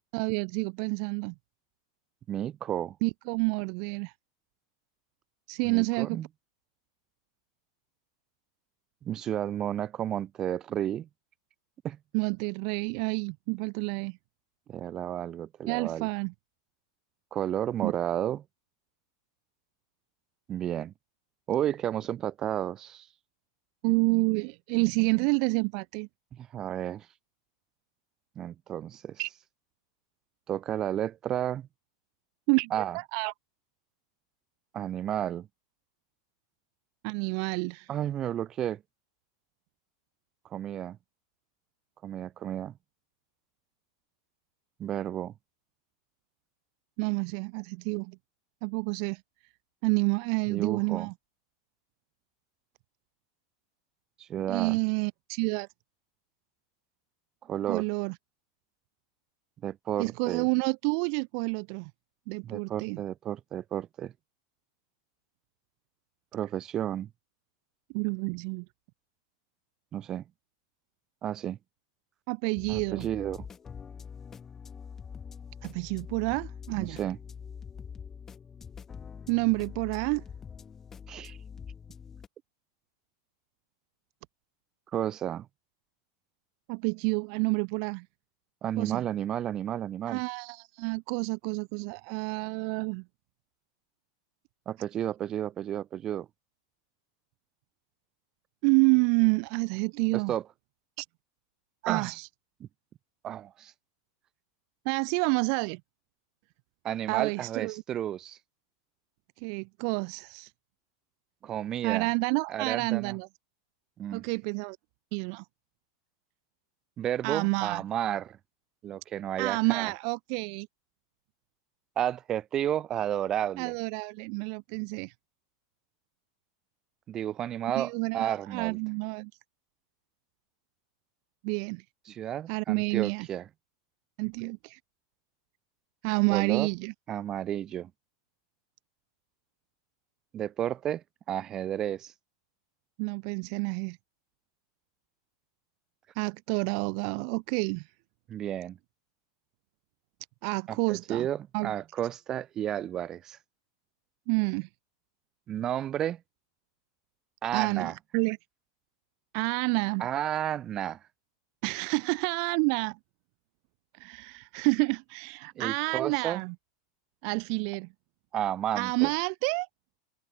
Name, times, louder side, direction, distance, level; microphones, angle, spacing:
voice 1, 0.1-1.3 3.0-4.1 5.5-6.2 12.1-14.2 15.7-16.3 17.8-17.9 23.8-26.1 29.2-29.3 32.5-33.3 37.0-37.9 47.0-48.2 48.6-49.2 49.8-51.1 54.5-55.7 57.7-58.1 60.0-61.9 62.3-63.0 67.9-68.6 72.3-73.1 75.6-77.0 79.3-80.2 86.7-88.0 88.8-89.0 90.1-93.0 98.6-100.3 101.0-101.1 101.8-102.3 104.8-105.8 107.1-107.8 109.4-110.5 111.8-113.3 114.1-114.8 115.1-115.4 117.2-117.8 119.4-120.7 123.6-125.1 127.8-129.3 131.4-131.8 132.5-133.3 134.2-134.8 136.0-136.9 143.0-144.0 146.1-147.9 150.4-151.3 151.5-151.7 154.3-154.7 157.5-158.4 159.3-160.0 161.6-163.0 164.0-166.5 167.2-167.9 168.8-169.7, right 40 dB or more, 50° right, 1.0 m, -29 dB
voice 2, 2.3-3.0 5.6-6.3 9.0-11.1 11.8-12.0 14.7-16.1 17.3-18.4 20.5-20.9 21.5-23.1 26.3-27.1 28.3-29.2 30.5-31.7 32.7-33.0 34.7-35.5 37.9-38.8 40.5-41.0 42.0-42.8 44.8-45.3 50.5-51.1 54.2-54.8 57.4-57.8 59.6-60.5 62.4-64.1 66.3-67.1 69.9-70.2 71.2-71.6 72.7-73.5 76.8-77.2 81.1-81.4 84.9-85.5 88.6-90.2 94.6-96.3 100.1-100.4 101.9-102.1 102.6-102.7 103.2-103.7 106.8-108.4 111.4-112.1 112.5-113.2 114.0-114.3 117.0-118.4 118.8-119.9 121.9-123.7 127.1-128.8 132.1-133.4 136.3-136.7 137.1-137.9 140.3-142.1 148.3-148.8 150.7-153.4 155.5-156.2 157.4-157.9 160.0-161.0 165.5-166.4 168.3-169.1, right 11 dB, 25° right, 1.8 m, -32 dB
sound 1, 72.5-82.3, left 6 dB, 15° left, 1.2 m, -44 dB
supercardioid pair, 150°, 2 cm